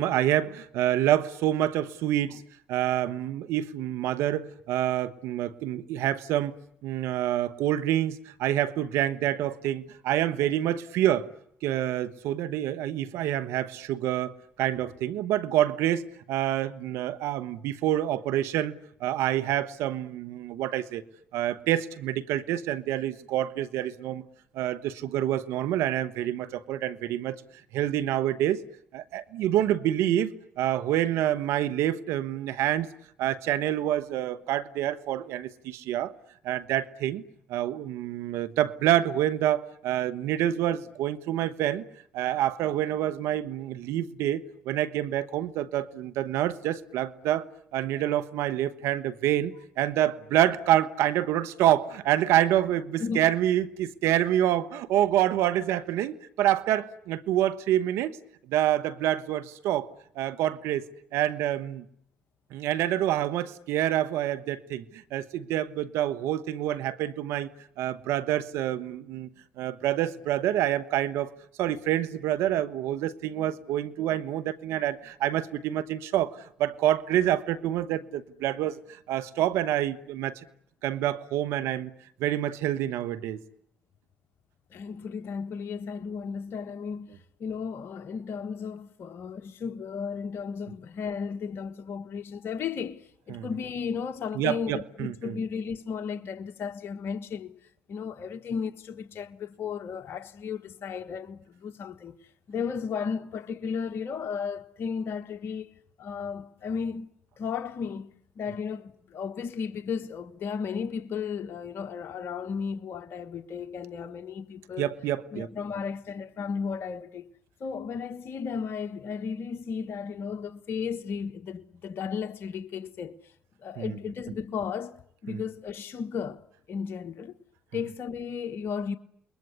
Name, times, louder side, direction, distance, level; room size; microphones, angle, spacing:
voice 1, 0.0-2.4 2.7-6.6 6.8-11.3 11.6-21.0 21.3-24.2 24.5-27.4 27.7-28.6 28.9-32.9 33.2-36.1 36.4-37.2 37.5-41.8 42.1-47.4 47.7-58.2 58.5-59.9 60.1-61.8 62.5-67.5 67.8-69.3 69.6-71.3 71.6-78.8 79.1-80.4 80.8-81.9 82.2-83.4 93.3-93.4 94.3-95.4 114.8-115.5 123.8-124.0 125.3-125.4, right 12 dB, 80° right, 1.3 m, -27 dB
voice 2, 53.0-53.3 84.7-102.2 102.5-115.0 115.3-117.3 117.6-123.3 123.6-126.4 126.7-127.3 127.7-129.0, left 6 dB, 60° left, 1.3 m, -34 dB
28.5 x 21.5 x 9.8 m
supercardioid pair, 65°, 4 cm